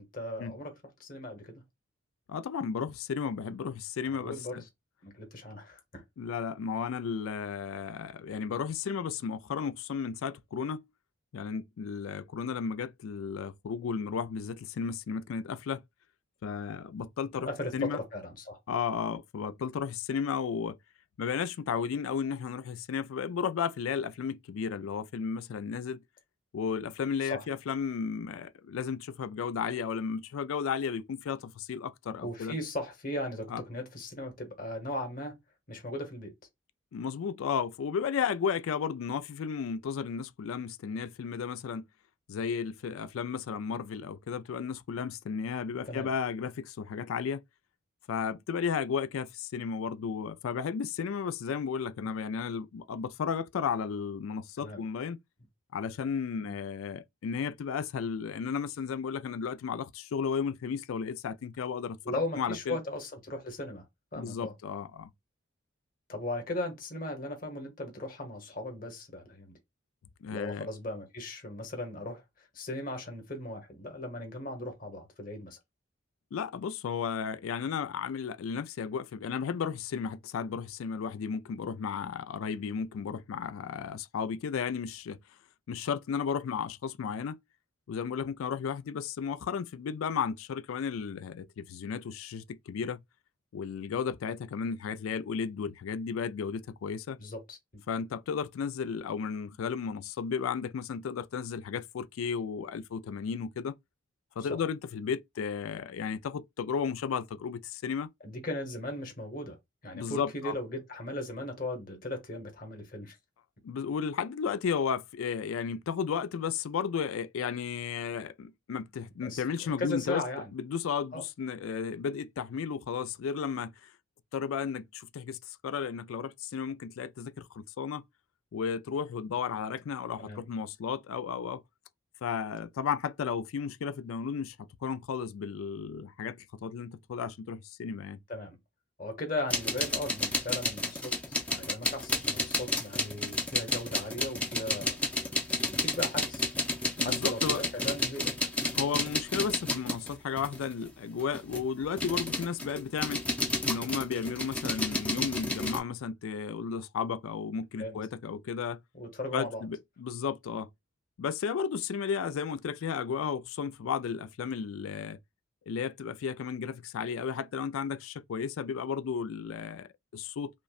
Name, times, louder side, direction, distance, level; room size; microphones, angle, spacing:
voice 1, 0.1-0.7 1.0-1.6 4.1-4.6 5.0-6.0 17.4-18.6 27.2-27.4 32.2-35.3 35.7-36.3 45.9-46.1 54.6-54.8 56.4-56.5 62.0-63.8 64.1-64.5 66.1-69.6 70.3-75.6 97.2-97.8 104.5-104.6 108.2-109.6 109.8-113.2 119.2-120.5 121.1-121.2 130.2-130.4 138.3-138.6 139.0-145.0 145.7-146.5 147.0-148.3 157.8-158.0 158.9-159.7, left 1 dB, 40° left, 1.0 m, -37 dB
voice 2, 2.3-4.6 6.2-10.8 11.3-15.8 16.4-18.0 18.7-20.8 21.2-26.0 26.5-32.5 33.5-33.6 36.9-41.8 42.3-47.4 48.1-55.2 55.7-62.8 64.2-65.1 70.2-70.7 76.3-85.2 85.7-87.4 87.9-93.0 93.5-97.2 97.9-103.8 104.4-108.1 109.9-110.5 113.6-120.2 120.5-123.9 124.3-128.1 128.5-131.6 132.2-134.6 134.8-138.2 147.0-147.6 148.8-153.2 153.6-158.8 159.3-160.7 161.2-165.2 165.7-170.5, left 6 dB, 80° left, 0.3 m, -34 dB
sound 1, 139.5-150.7 151.2-155.8, left 2 dB, 5° left, 0.5 m, -31 dB
5.1 x 2.1 x 2.3 m
head